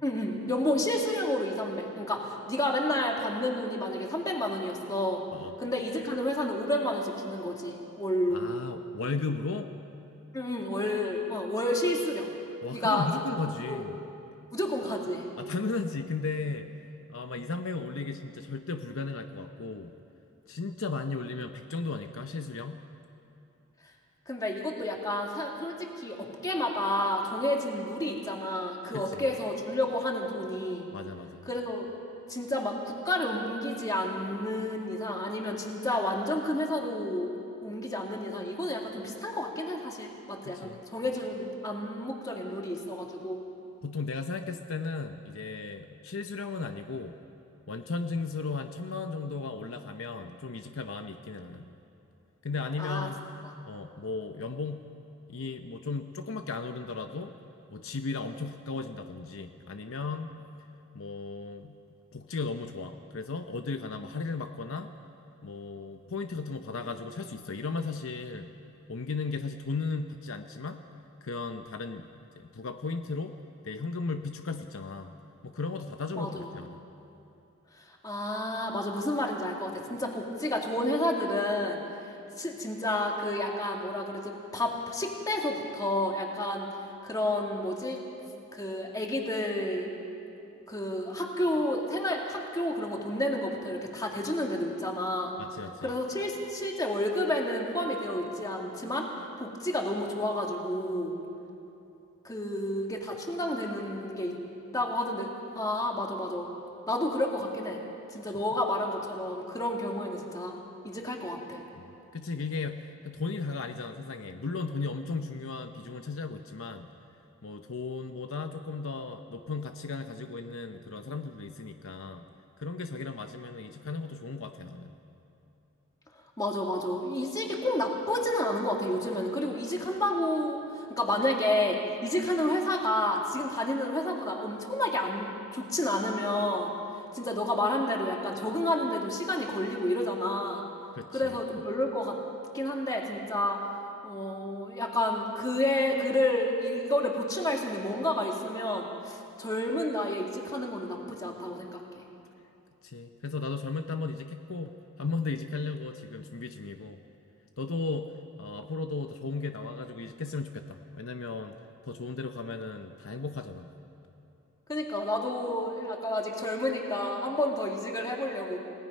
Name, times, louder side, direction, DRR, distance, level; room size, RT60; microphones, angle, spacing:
voice 1, 0.0-5.2 5.6-8.4 10.3-12.3 12.7-13.2 13.6-13.8 14.5-15.2 24.3-30.9 31.5-31.9 32.3-37.3 37.6-43.4 52.8-53.1 76.2-76.5 77.8-81.8 82.0-86.7 87.0-88.0 88.5-89.9 90.7-95.3 95.8-99.1 99.4-101.2 102.2-104.4 104.7-106.5 106.9-107.8 108.1-110.6 110.8-111.6 126.4-136.7 137.1-140.6 141.1-142.2 142.5-143.6 144.0-152.0 164.7-168.6, left 1 dB, 15° left, 0 dB, 2.1 m, -30 dB
voice 2, 8.3-9.7 12.6-14.0 15.4-16.7 17.1-19.9 20.5-22.8 28.9-29.2 30.9-31.4 40.4-40.8 43.8-47.2 47.7-51.7 52.4-53.2 53.7-54.9 55.3-57.3 57.7-60.3 60.9-61.8 62.1-64.9 65.4-68.5 68.9-70.8 71.2-72.1 72.4-73.3 73.6-75.1 75.4-76.8 95.4-95.9 111.8-111.9 112.1-116.9 117.4-122.2 122.6-124.9 140.9-141.4 152.8-157.0 157.6-158.1 158.4-161.6 161.9-163.7, left 4 dB, 60° left, 7 dB, 0.7 m, -35 dB
29.0 x 17.5 x 5.4 m, 2.8 s
head